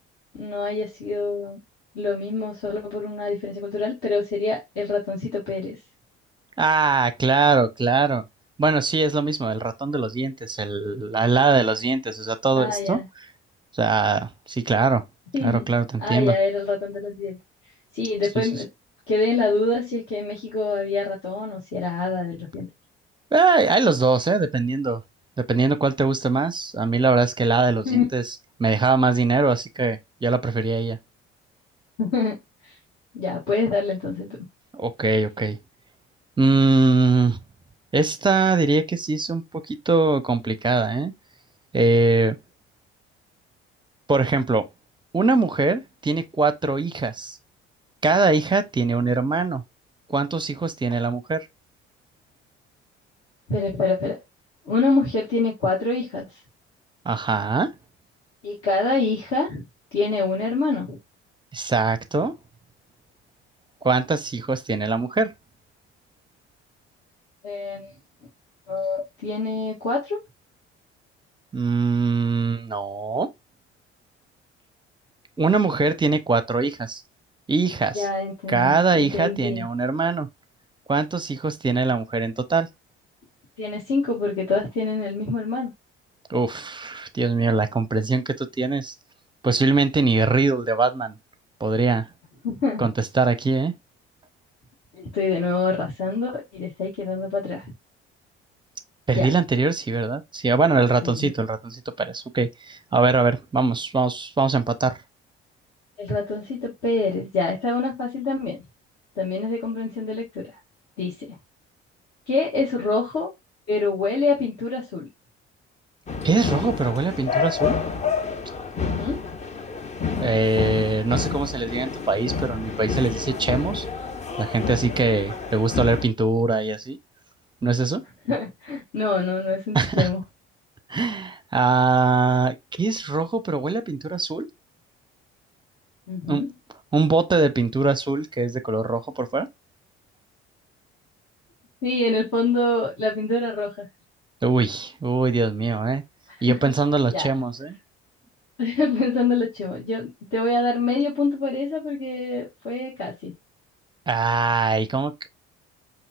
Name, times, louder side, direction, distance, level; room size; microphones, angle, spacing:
voice 1, 0.4-1.6 1.9-5.8 12.6-13.1 15.3-15.7 16.0-17.4 17.9-18.7 19.1-22.7 27.9-28.0 32.0-32.4 32.6-32.8 33.1-34.3 53.5-54.2 54.7-56.2 58.4-59.6 59.9-61.0 67.4-67.9 68.7-70.2 77.9-79.7 83.6-85.7 92.4-92.9 94.9-97.6 99.1-99.3 101.0-101.3 106.0-108.6 109.2-110.5 111.0-111.4 112.3-113.3 113.7-115.1 118.8-119.2 128.3-130.2 136.1-136.5 141.8-143.9 146.5-146.6 147.1-147.3 148.6-153.3, left 3 dB, 55° left, 1.9 m, -25 dB
voice 2, 6.6-8.2 8.6-13.0 13.7-15.0 15.4-16.3 18.4-18.5 23.3-25.0 25.4-28.2 28.6-31.0 34.7-35.6 36.4-37.4 37.9-41.1 41.7-42.4 44.1-44.7 45.1-47.4 48.0-49.6 50.1-51.5 57.1-57.7 61.5-62.3 63.8-65.3 71.5-73.3 75.4-77.0 77.5-78.1 78.5-80.3 80.9-82.7 86.3-88.9 89.4-91.2 91.6-92.1 92.8-93.7 99.1-105.0 116.2-117.8 120.2-123.8 124.4-127.0 127.6-128.0 129.7-130.1 130.9-134.5 136.3-136.4 136.9-139.5 144.4-146.0 146.4-147.8 154.1-155.3, right 3 dB, 15° right, 0.7 m, -22 dB
sound 1, 116.1-126.1, left 6 dB, 20° left, 0.7 m, -28 dB
5.5 x 2.8 x 2.5 m
figure-of-eight pair, 50°, 32 cm